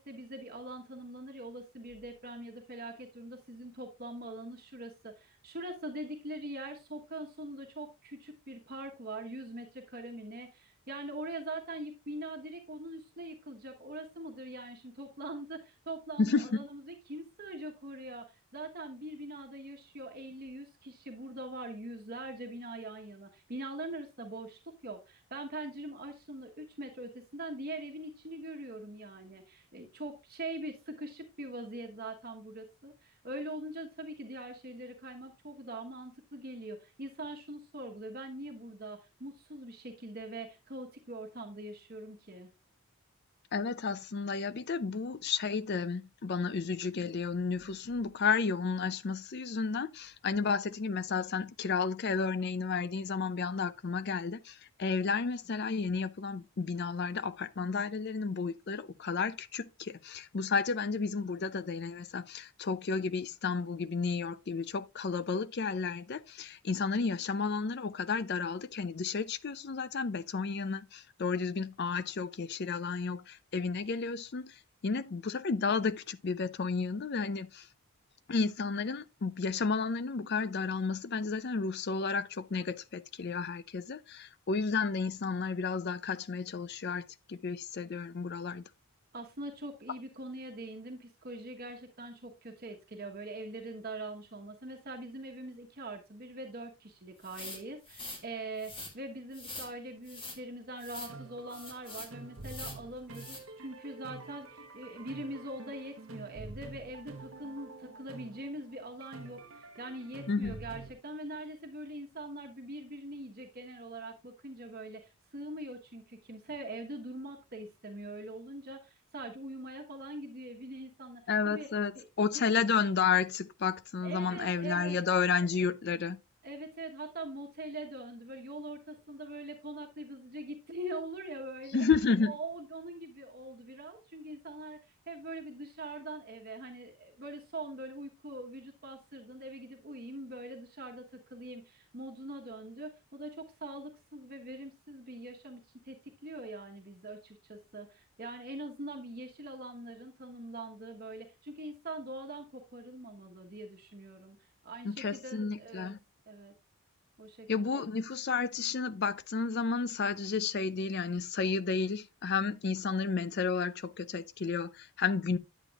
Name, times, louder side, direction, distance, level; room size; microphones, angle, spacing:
voice 1, 0.0-42.5 89.1-121.7 121.9-122.1 122.3-122.5 124.0-125.0 126.4-131.9 132.3-134.8 135.1-154.4 154.6-155.9 156.3-156.5 157.2-157.8, right 1 dB, 45° right, 1.1 m, -43 dB
voice 2, 16.2-16.6 43.5-77.7 78.3-88.7 110.3-110.5 121.3-126.2 131.7-132.3 154.8-156.0 157.5-165.4, left 5 dB, 50° left, 0.5 m, -32 dB
sound 1, 97.2-98.2 98.6-98.9 99.3-99.7 100.1-100.4 100.8-101.1 101.5-102.1 102.4-102.8 103.1-103.4, left 2 dB, 25° left, 1.7 m, -44 dB
sound 2, 100.8-110.9, right 3 dB, 65° right, 0.9 m, -48 dB
9.1 x 8.2 x 2.4 m
head